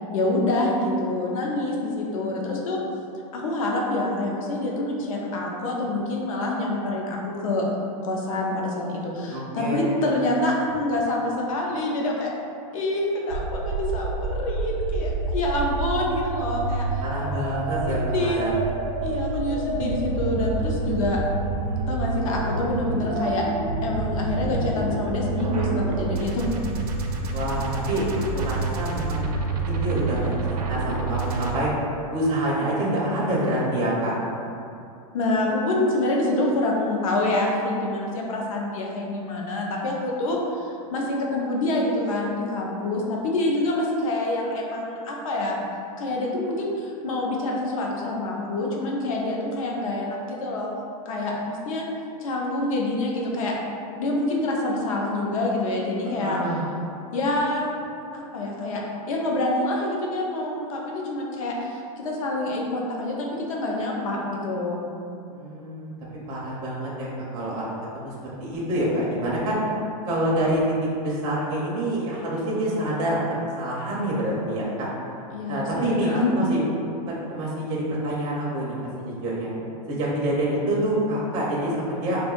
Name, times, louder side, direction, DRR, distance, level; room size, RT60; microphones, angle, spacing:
voice 1, 0.1-2.8 3.3-7.6 8.0-12.3 12.7-16.9 17.9-18.4 19.0-21.2 21.9-23.4 23.8-26.5 35.1-45.6 46.0-50.7 51.1-51.8 52.2-53.5 54.0-56.4 57.1-57.7 58.1-58.8 59.1-64.8 75.3-76.3, left 2 dB, 60° left, -2 dB, 0.6 m, -26 dB
voice 2, 9.3-9.9 17.0-18.7 27.3-31.7 32.1-34.1 56.2-56.7 65.3-69.6 70.0-70.6 71.0-74.9 75.5-76.6 77.1-79.5 79.9-82.2, right 1 dB, 20° right, -5 dB, 0.4 m, -27 dB
sound 1, 13.3-31.5, right 3 dB, 80° right, 0.5 m, -28 dB
2.5 x 2.4 x 3.6 m, 2.6 s
supercardioid pair, 165°, 19 cm